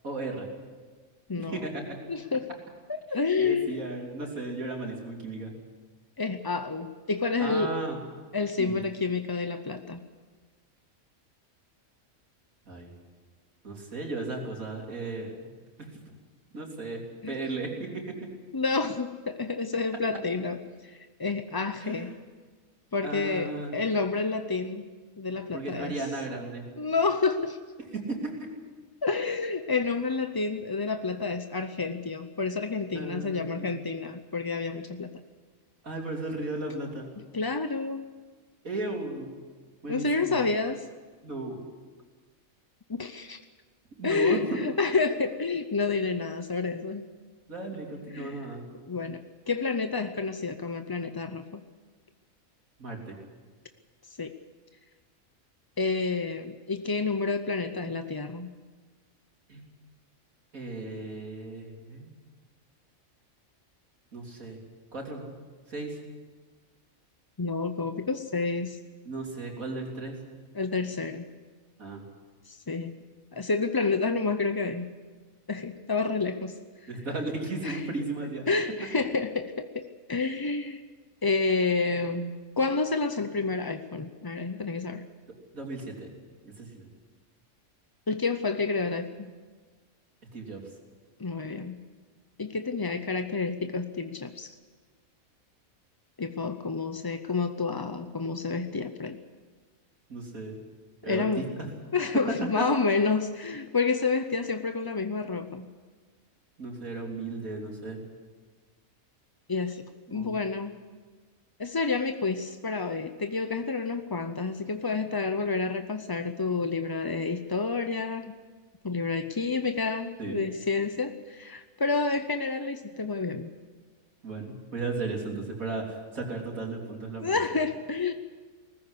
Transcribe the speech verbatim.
O R. No. ¿Qué decía? No sé, yo era malísimo en química. Es A U. ¿Y cuál es el, Ah, el símbolo mm, químico de la plata? ay, no sé, yo esas cosas. Eh, no sé, P L. No, ese es el platino. Es A G. Porque Ah, el nombre en latín de la porque es plata Ariana es... Grande. No, el nombre en latín de la plata es argentio. Por eso Argentina se Ah, llama Argentina, porque había mucha plata. ay, por eso el Río de la Plata. Claro. ¡Ew! ¿En serio no Buenísimo. sabías? No, no. No diré nada sobre eso. Dale, continúa. Bueno, ¿qué planeta es conocido como el planeta rojo? Marte. Sí. Eh, ¿y qué número de planetas es la Tierra? Eh, no sé. ¿Cuatro? ¿Seis? No, como pico seis. No sé. ¿Cuál de los tres? El tercero. Ah, Sí. Siete planetas nomás creo que hay. Estaba re lejos. estaba lejísimo ya. Eh, ¿cuándo se lanzó el primer iPhone? A ver, tenés que saber. dos mil siete. Ese sí. ¿Y quién fue el que creó el iPhone? Steve Jobs. Muy bien. ¿Y qué tenía de característico Steve Jobs? Tipo, cómo se, cómo actuaba, cómo se vestía, Fred. No sé. Era Era un- autista. más o menos, porque se vestía siempre con la misma ropa. No sé, era humilde, no sé. Y así. Oh, Bueno, ese sería mi quiz para hoy. Te equivocaste en unas cuantas, así que puedes estar, volver a repasar tu libro de historia, tu libro de química, de sí. ciencia, pero en general lo hiciste muy bien. Bueno, voy a hacer eso entonces para sacar total de puntos la próxima.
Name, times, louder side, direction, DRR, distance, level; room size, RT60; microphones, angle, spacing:
voice 1, 0.0-0.5 1.4-1.8 3.4-5.5 7.4-8.0 8.6-8.8 12.7-12.9 13.6-15.3 15.8-16.1 16.5-17.0 17.3-18.1 21.8-22.2 23.0-23.8 25.5-26.6 27.9-28.5 32.9-33.7 35.8-37.1 38.6-39.4 39.8-40.4 41.2-41.6 44.0-44.6 47.5-48.6 52.8-53.2 59.5-59.6 60.5-62.1 64.1-64.6 64.9-65.2 65.7-66.0 69.1-70.2 71.8-72.0 76.9-78.5 85.5-86.1 86.6-86.9 90.3-90.6 100.1-100.6 101.0-101.7 102.6-102.7 106.6-108.0 110.1-110.3 120.2-120.4 124.2-127.6, right 2 dB, 75° right, 0 dB, 4.0 m, -35 dB
voice 2, 1.3-1.6 2.1-2.5 3.1-3.8 4.2-4.3 6.2-7.8 8.3-10.0 17.2-17.3 18.5-20.6 20.8-22.1 22.9-24.9 25.2-25.9 26.8-27.6 29.0-35.2 37.2-38.0 39.9-40.9 42.9-43.4 44.0-47.0 48.1-48.4 48.9-51.7 54.2-54.3 55.8-58.5 67.4-68.8 70.5-71.3 72.5-73.0 73.3-74.9 75.5-76.6 77.6-77.8 78.5-80.8 81.2-85.1 88.1-89.3 91.2-91.8 92.4-94.5 96.2-99.2 101.0-101.5 101.9-105.7 109.5-109.8 110.1-110.8 111.6-118.3 118.8-123.5 127.2-128.1, left 4 dB, 30° left, 8 dB, 0.4 m, -29 dB
19.5 x 15.0 x 9.9 m, 1.5 s
omnidirectional pair, 1.5 m